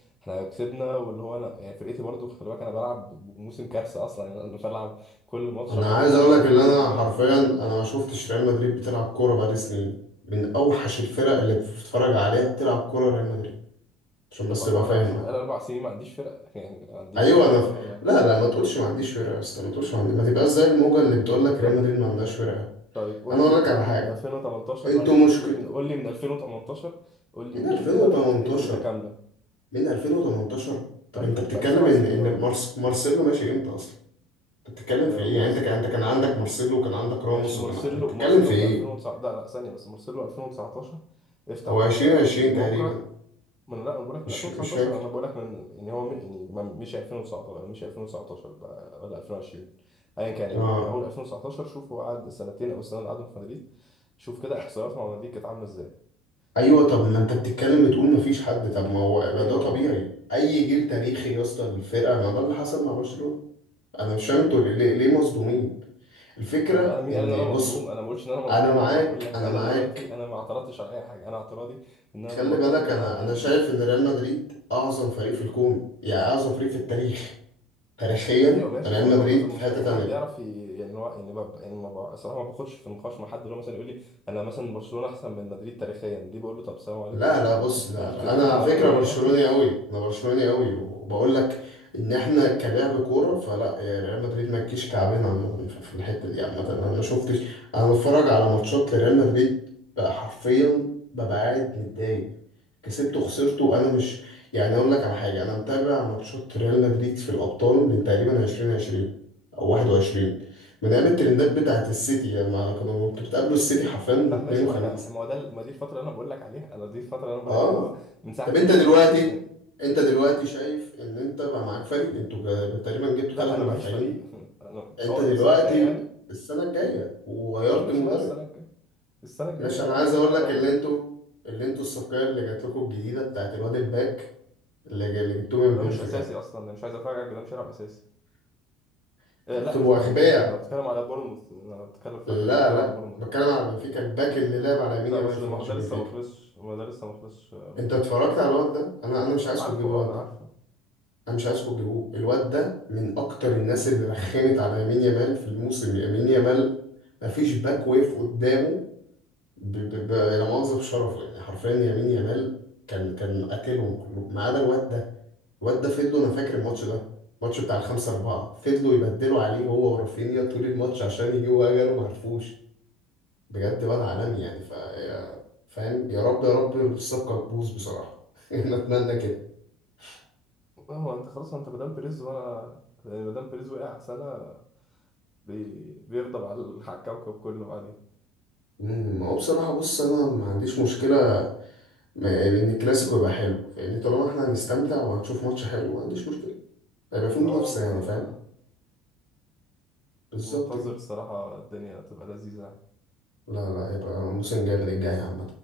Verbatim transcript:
احنا كسبنا، واللي هو انا يعني فرقتي برضو خلي بالك انا بلعب موسم كارثه اصلا، يعني انا بلعب كل ماتش انا عايز اقول لك ان انا حرفيا انا ما شفتش ريال مدريد بتلعب كوره بقالي سنين. من اوحش الفرق اللي بتتفرج عليها بتلعب كوره ريال مدريد، عشان بس تبقى ما فاهم. بقى اربع سنين ما عنديش فرق، يعني ما عنديش ايوه انا ف... حاجه. لا لا، ما تقولش ما عنديش فرقه، بس ما تقولش ما, عندي... ما تبقاش زي الموجه اللي بتقول لك ريال مدريد ما عندهاش فرقه. طيب قول انا اقول لك لي على من حاجه. ألفين وتمنتاشر انتوا طيب، مشكله. قول لي من ألفين وتمنتاشر، قول لي من مين فرقه واخده بطولات ألفين وتمنتاشر. متكامله. من ألفين وتمنتاشر. طب انت ايوه بقى لي بتتكلم سبع ان سنين ان اهو. مارس... مارسيلو ماشي امتى اصلا؟ انت بتتكلم في آه، ايه يعني؟ انت مارس كان انت كان عندك مارسيلو وكان عندك ماشي راموس وكان انت مارسيلو، بتتكلم في مارسيلو من ايه؟ ألفين وتسعة، لا لا ثانيه بس، مارسيلو ألفين وتسعتاشر افتح هو معايا كده ألفين وعشرين تقريبا. بكره. من لا انا بقول لك من مش مش ألفين وتسعتاشر، انا فاكر. بقول لك من يعني هو من يعني ما- مش ألفين وتسعتاشر، مش ألفين وتسعتاشر بقى ولا ألفين وعشرين، ايا كان يعني من اول اه ألفين وتسعتاشر. شوف هو قعد سنتين او السنه اللي قعدهم في مدريد، شوف كده احصائياته مع مدريد كانت عامله ازاي. ايوه. طب ما انت بتتكلم بتقول مفيش حد، طب ما هو ما ده ايوه طبيعي، اي جيل تاريخي يا اسطى للفرقه، ما ده اللي حصل مع برشلونه. انا مش فاهم انتوا ليه ليه مصدومين. الفكره انا مين قال ان انا مصدوم؟ بص، انا ما بقولش ان انا انا مصدوم، انا بقول معاك لك انا انا دلوقتي معاك. انا ما اعترضتش على اي حاجه، انا اعتراضي ان انا خلي الماتش بالك، انا انا انا شايف ان ريال مدريد اعظم فريق في الكون، يعني اعظم فريق في التاريخ. ايوه تاريخيا ماشي، ريال هو بس مدريد في المشكله حته ان هو تانيه. بيعرف ي- يعني هو يعني ببقى يعني ما بقى- الصراحه ما باخدش في نقاش مع حد اللي هو مثلا يقول لي انا مثلا برشلونه احسن من مدريد تاريخيا، دي بقول له طب السلام عليكم. لا لا بص، لا لا، انا على فكره ارقام يعني. برشلوني قوي، انا برشلوني قوي، وبقول لك ان احنا كلاعب كوره فلا، يعني ريال مدريد ما تجيش كعبنا عن- في في الحته دي عامه. انا ما شفتش. انا بتفرج على ماتشات لريال مدريد بقى حرفيا ببقى قاعد متضايق، كسبته خسرته انا مش. يعني اقول لك على حاجه، انا متابع ماتشات ريال مدريد في الابطال من تقريبا ألفين وعشرين او واحد وعشرين، من ايام الترندات بتاعت السيتي لما كانوا كنتوا بتقابلوا السيتي حرفيا لا اثنين ماشي، ما انا وخميس. ما هو ده، ما دي الفتره اللي انا بقول لك عليها، انا دي الفتره اللي انا بقول لك اللي هو اه. من ساعه طب انت السيتي دلوقتي يعني. انت دلوقتي شايف ان انت بقى معاك فريق، انتوا جا- تقريبا جبتوا لا ثلاث انا معيش فريق، مدافعين. انا انت اه السنه الجايه دلوقتي يعني. السنه الجايه وغيرت ماشي لا المدرب. السنه الجايه، السنه ماشي، انا الجايه عايز اقول لك اللي هنغير. انتوا اللي انتوا الصفقه اللي جات لكم الجديده بتاعت الواد الباك اللي جا- اللي جبتوه من ده مش اساسي بنفيكا. اصلا، ده مش عايز افاجئك، ده مش هيلعب اساسي. آه لا مش انتوا بنفيكا، انا اغبياء. بتكلم على بورنموث، انا بتكلم في لا بتكلم على لا، بورنموث. بتكلم على بنفيكا الباك اللي لعب على يمين لا يامال بس في ما هو ماتش ده لسه ما بنفيكا. خلصش، ما ده لسه ما خلصش آه، انت اتفرجت على الواد ده؟ انا انا مش عايزكم عارفه تجيبوا اه الواد انا ده. عارفه. انا مش عايزكم تجيبوه. الواد ده من اكتر الناس اللي رخمت على يمين يامال في الموسم. يمين يامال مفيش باك ويف قدامه ب- ب- ب- لا مؤاخذة بشرفه، يعني حرفيا يمين يامال كان كان قاتلهم كلهم ما عدا الواد ده. الواد ده فضلوا، انا فاكر الماتش ده، الماتش بتاع الخمسة أربعة، فضلوا يبدلوا عليه هو ورافينيا طول الماتش عشان يجيبوا أجل وما عرفوش. بجد واد عالمي يعني. ف فاهم، يا رب يا رب الصفقة تبوظ بصراحة. نتمنى كده. لا هو انت خلاص، انت مدام بريز وانا يعني مدام بريز وقع سنه بي... بيغضب على على الكوكب كله عليه. مم، هو بصراحة بص أنا ما عنديش مشكلة ما- إن الكلاسيكو يبقى حلو، يعني طالما إحنا هنستمتع وهنشوف ماتش حلو ما عنديش مشكلة، هيبقى فيه اه منافسة يعني، فاهم. ف بالظبط منتظر كده. الصراحه الدنيا تبقى لذيذه. لا لا، هيبقى موسم جامد الجاي عامة.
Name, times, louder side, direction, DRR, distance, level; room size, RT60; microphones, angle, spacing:
voice 1, 0.2-7.1 11.2-11.3 14.5-18.1 21.6-21.8 22.1-22.2 22.9-27.0 27.3-29.1 31.1-32.4 35.0-35.6 36.3-36.5 37.2-41.0 41.5-43.0 43.7-55.9 59.3-59.9 66.7-73.5 78.5-87.2 87.7-89.4 114.3-117.9 118.2-119.4 123.3-126.0 127.7-128.7 129.2-130.8 135.6-138.0 139.5-143.2 145.1-147.9 149.6-150.5 180.9-182.8 183.0-184.6 185.5-188.0 197.4-198.4 200.4-202.8, left 1 dB, 10° left, 0 dB, 1.0 m, -34 dB
voice 2, 5.7-9.9 10.2-13.5 14.3-15.2 17.1-17.7 18.0-22.6 23.3-24.1 24.8-25.5 27.5-28.8 29.7-30.8 31.1-33.9 34.9-38.8 41.7-42.9 44.3-44.9 50.5-50.8 56.5-60.0 60.3-63.3 63.9-65.7 66.1-67.7 68.5-69.8 72.4-74.4 74.7-77.3 78.0-80.1 87.1-99.5 100.0-100.8 101.1-102.2 102.8-109.1 109.6-115.0 117.5-117.8 118.5-119.3 119.8-124.1 125.0-125.9 126.5-128.3 129.6-131.0 131.4-134.1 134.8-135.9 139.7-140.5 142.3-142.9 143.2-145.8 147.8-150.1 151.3-156.7 157.2-158.8 159.6-162.5 162.9-165.0 165.6-167.0 167.4-172.5 173.5-175.4 175.8-178.1 178.5-179.4 180.0-180.2 188.8-191.5 192.1-196.5 197.1-198.2 200.3-200.8 203.5-205.4, left 1 dB, 75° left, -8 dB, 2.5 m, -23 dB
8.0 x 3.7 x 4.2 m, 0.64 s
figure-of-eight pair, 60°, 0 cm